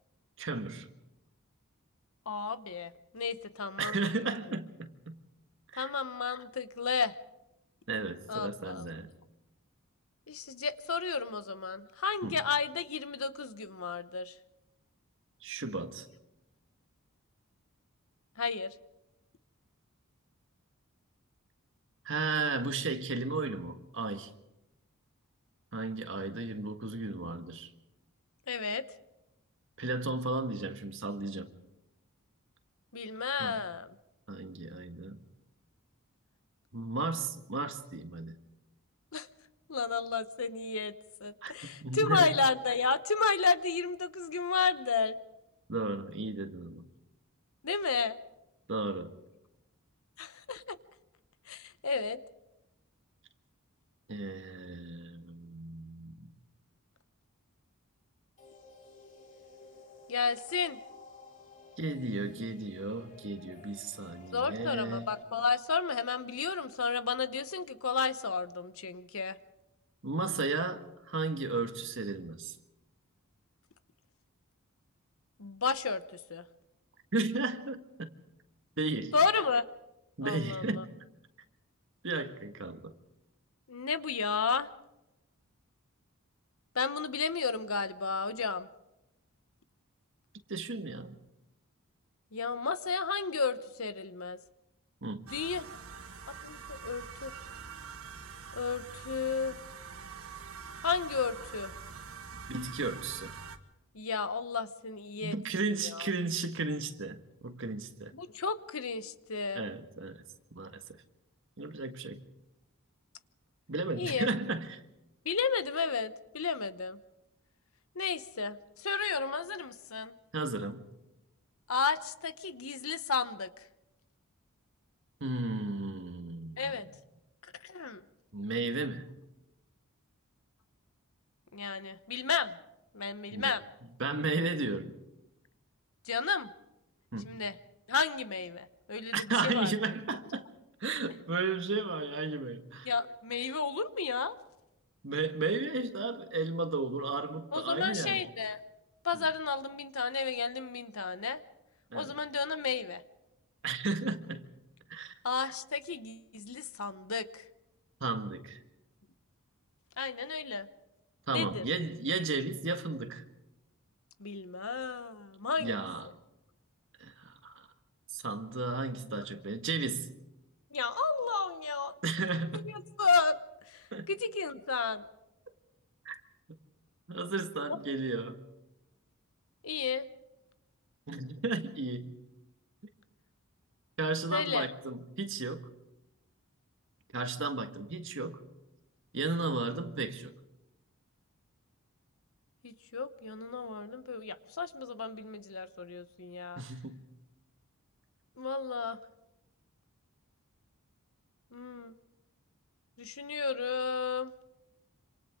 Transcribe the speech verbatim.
Kömür. Abi. Neyse tamam mantıklı. Tamam mantıklı. Evet, sıra Allah sende. Allah. İşte ce- soruyorum o zaman. Hı. Hangi ayda yirmi dokuz gün vardır? Şubat. Hayır. Ha, bu şey kelime oyunu mu? Ay. Hangi ayda yirmi dokuz gün vardır? Evet. Platon falan diyeceğim şimdi sallayacağım. Ha, Bilmem. hangi ayda? Mars, Mars diyeyim hadi. Lan Allah seni iyi etsin. Tüm aylarda ya. Tüm aylarda yirmi dokuz gün vardır. Doğru, iyi dedin ama. Değil mi? Doğru. Evet. Ee, Gelsin. geliyor, geliyor, geliyor bir Zor sor ama saniye. bak kolay sorma. Hemen biliyorum. Sonra bana diyorsun ki kolay sordum çünkü. Masaya hangi örtü serilmez? Başörtüsü. Değil, Doğru mu? Allah değil. Allah. Bir hakkın kaldı. Ne bu ya? Ben bunu bilemiyorum galiba hocam. Bir de şunu ya. Ya masaya hangi örtü serilmez? Hı. Dünya... Aklımda örtü. Örtü. Hangi örtü? Bitki örtüsü. Ya Allah seni iyi Bu etsin cringe, ya. cringe, cringe de. Bu cringe de. Bu çok cringe'ti. Evet, evet. Maalesef. Yapacak bir şey yok. Bilemedim. İyi. Bilemedim evet. Bilemedim. Neyse. Soruyorum hazır mısın? Hazırım. Ağaçtaki gizli sandık. Hmm. Evet. Meyve mi? Yani bilmem. Ben Me- bilmem. Ben meyve diyorum. Canım. Hı. Şimdi hangi meyve? Öyle de bir şey var. Hangi meyve? Böyle bir şey var ya, hangi meyve? Ya meyve olur mu ya? Me- meyve işte abi. Elma da olur, armut O da zaman aynı şey yani. de. Pazardan aldım bin tane eve geldim bin tane. O Evet. zaman de ona meyve. Ağaçtaki gizli sandık. Sandık. Aynen öyle. Tamam. Ya, Dedim. ya ceviz ya fındık. Bilmem. Ya Hangisi? sandığa hangisi daha çok beğenir? Ceviz. Ya Allah'ım ya. Gıcık Gıcık insan. Hazırsan geliyor. İyi. İyi. Karşıdan Söyle. baktım hiç yok. Karşıdan baktım hiç yok. Yanına vardım pek çok. Hiç yok. Yanına vardım. Böyle... Ya saçma sapan bilmeceler soruyorsun ya. Valla. Hmm. Düşünüyorum.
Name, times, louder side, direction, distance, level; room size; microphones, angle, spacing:
voice 1, 0.4-0.9 3.8-5.2 5.7-5.9 7.9-9.1 12.2-12.3 15.4-16.1 22.0-24.3 25.7-27.7 29.8-31.5 33.4-33.6 34.3-35.2 36.7-38.4 41.4-42.3 45.7-46.9 48.7-49.1 54.1-56.3 61.8-65.0 70.0-72.5 77.1-78.1 78.8-79.2 80.2-80.9 82.0-82.9 90.5-91.2 95.0-95.3 102.5-103.3 105.2-108.1 109.5-110.2 110.5-110.8 111.6-112.2 113.7-114.8 120.3-120.9 125.2-126.7 128.3-129.1 133.3-133.5 134.0-134.9 137.1-137.3 139.1-140.4 140.8-142.9 145.0-148.2 149.1-149.2 151.9-152.1 153.6-154.5 154.9-155.1 158.0-158.6 161.3-163.2 165.6-166.0 167.0-167.7 168.1-170.1 172.0-172.7 173.9-174.1 176.0-176.1 177.1-178.4 181.1-182.2 184.0-185.7 187.1-188.4 189.1-190.3 196.6-197.1, right 3 dB, 60° right, 1.7 m, -34 dB
voice 2, 2.3-4.0 5.8-7.1 8.3-8.9 10.3-14.3 18.4-18.7 28.5-28.8 32.9-33.9 39.1-39.3 39.7-40.9 41.2-45.2 47.6-48.2 50.2-50.8 51.5-52.2 60.1-60.8 64.3-69.4 75.4-76.0 76.3-76.4 79.1-79.6 80.2-80.8 83.7-84.7 86.7-88.7 92.3-94.4 95.3-95.6 96.4-97.3 98.5-99.6 100.8-101.7 103.9-105.4 105.8-106.1 108.1-109.7 114.0-114.3 115.2-117.0 117.9-120.1 121.7-123.5 126.6-126.9 127.6-128.0 131.5-132.6 132.9-133.6 136.1-136.5 137.2-137.6 137.9-139.7 142.8-144.3 147.5-148.6 149.0-151.4 151.9-153.0 155.2-157.4 160.0-160.7 161.3-161.6 164.2-165.8 170.7-171.9 172.5-173.4 173.7-175.0 179.6-180.1 184.3-184.7 192.6-196.6 198.4-199.0 201.5-201.9 203.0-204.3, left 5 dB, 70° left, 1.0 m, -32 dB
sound 1, 58.4-65.2, left 3 dB, 35° left, 3.2 m, -53 dB
sound 2, 95.3-103.6, right 6 dB, 75° right, 1.7 m, -45 dB
27.0 x 26.5 x 3.8 m
head